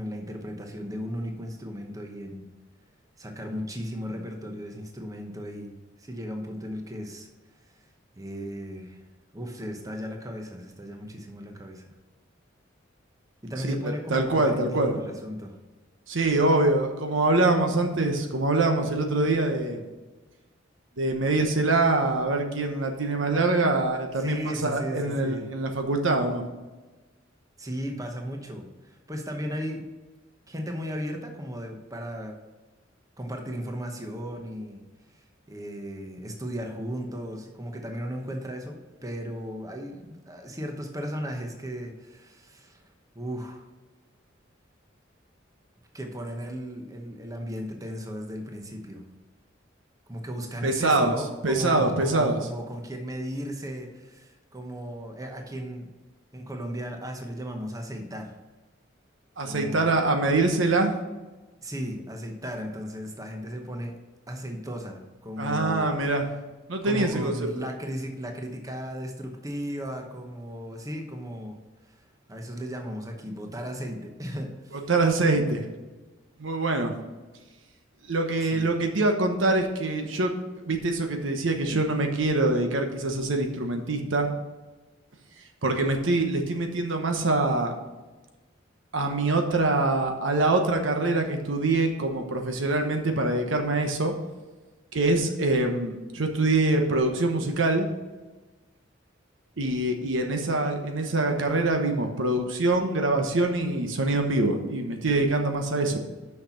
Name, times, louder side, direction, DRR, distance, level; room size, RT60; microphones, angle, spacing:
voice 1, 0.0-2.5 3.2-7.3 7.7-7.8 8.2-9.0 9.3-11.8 13.4-15.5 24.2-25.5 27.6-29.9 30.5-32.4 33.2-34.8 35.1-42.9 43.1-43.6 45.9-49.1 50.1-55.9 56.3-58.3 59.5-60.2 61.6-63.9 64.3-66.1 66.8-71.6 71.8-74.9 78.4-78.7, equal, 20° right, 3 dB, 0.9 m, -36 dB
voice 2, 13.6-14.9 16.1-19.8 21.0-26.4 50.6-51.1 51.4-52.4 59.4-60.9 65.4-66.3 66.7-67.5 74.9-75.6 76.4-76.9 78.1-80.3 80.7-84.3 85.6-87.8 88.9-94.1 94.9-97.9 99.6-106.0, right 2 dB, 75° right, 4 dB, 1.0 m, -24 dB
6.5 x 5.9 x 5.8 m, 1.2 s
head